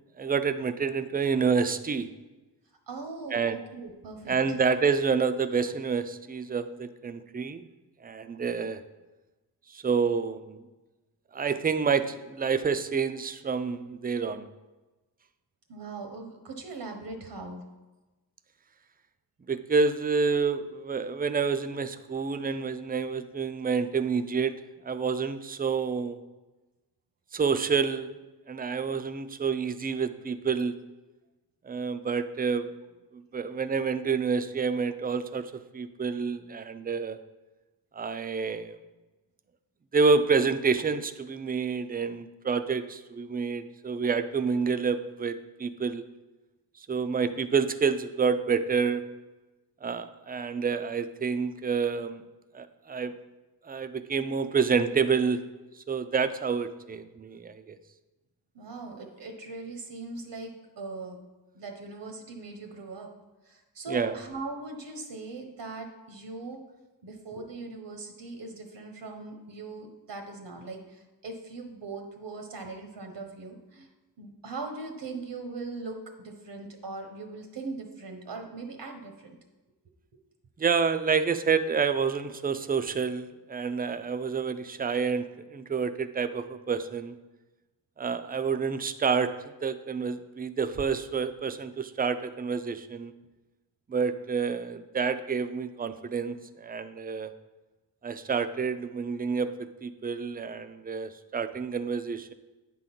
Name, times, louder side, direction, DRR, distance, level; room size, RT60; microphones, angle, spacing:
voice 1, 0.2-2.1 3.3-3.6 4.3-7.6 8.0-8.8 9.7-10.6 11.3-14.5 19.5-24.5 24.8-26.2 27.3-28.1 28.5-30.7 31.7-32.7 33.1-37.2 38.0-38.8 39.9-45.3 45.6-46.0 46.9-49.0 49.8-52.2 52.5-53.1 53.7-55.4 55.9-57.8 63.9-64.1 80.6-85.3 85.5-87.1 88.0-89.3 89.6-93.1 93.9-97.3 98.0-99.5 99.8-102.3, right 5 dB, 20° right, 11 dB, 0.4 m, -28 dB
voice 2, 2.9-4.4 15.7-17.6 58.5-61.2 61.5-63.1 63.4-66.6 67.0-73.9 74.2-76.0 76.2-79.4, right 3 dB, 75° right, 3 dB, 1.1 m, -40 dB
9.1 x 3.8 x 5.9 m, 1.1 s
wide cardioid pair, 110°, 42 cm